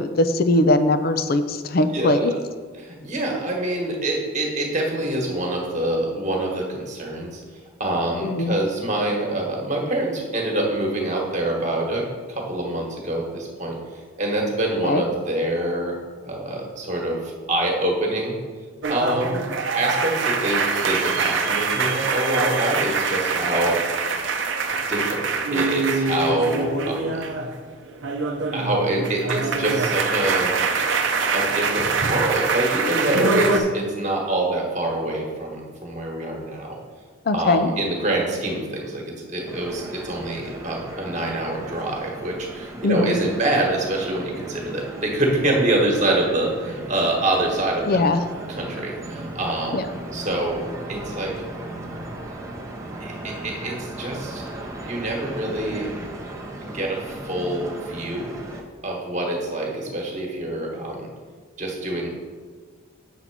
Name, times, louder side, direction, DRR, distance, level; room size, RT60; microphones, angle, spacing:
voice 1, 0.0-2.3 8.2-8.6 14.8-15.0 37.3-37.7 42.8-43.2 47.9-48.2 49.7-49.8, left 2 dB, 45° left, 10 dB, 0.4 m, -20 dB
voice 2, 1.9-2.3 2.8-7.4 7.8-13.8 14.2-15.9 16.2-18.4 18.9-23.8 24.9-25.2 25.5-27.3 28.5-30.6 31.3-36.8 37.3-48.0 48.5-49.7 50.1-50.6 50.9-51.4 53.0-54.4 54.9-55.9 56.6-58.3 58.8-61.1 61.6-62.1, right 1 dB, 35° right, -1 dB, 1.4 m, -25 dB
sound 1, 18.8-27.6 27.9-33.6, right 4 dB, 60° right, 0.7 m, -24 dB
sound 2, 39.5-58.6, right 1 dB, 15° right, 0.7 m, -36 dB
7.4 x 4.1 x 5.9 m, 1.5 s
head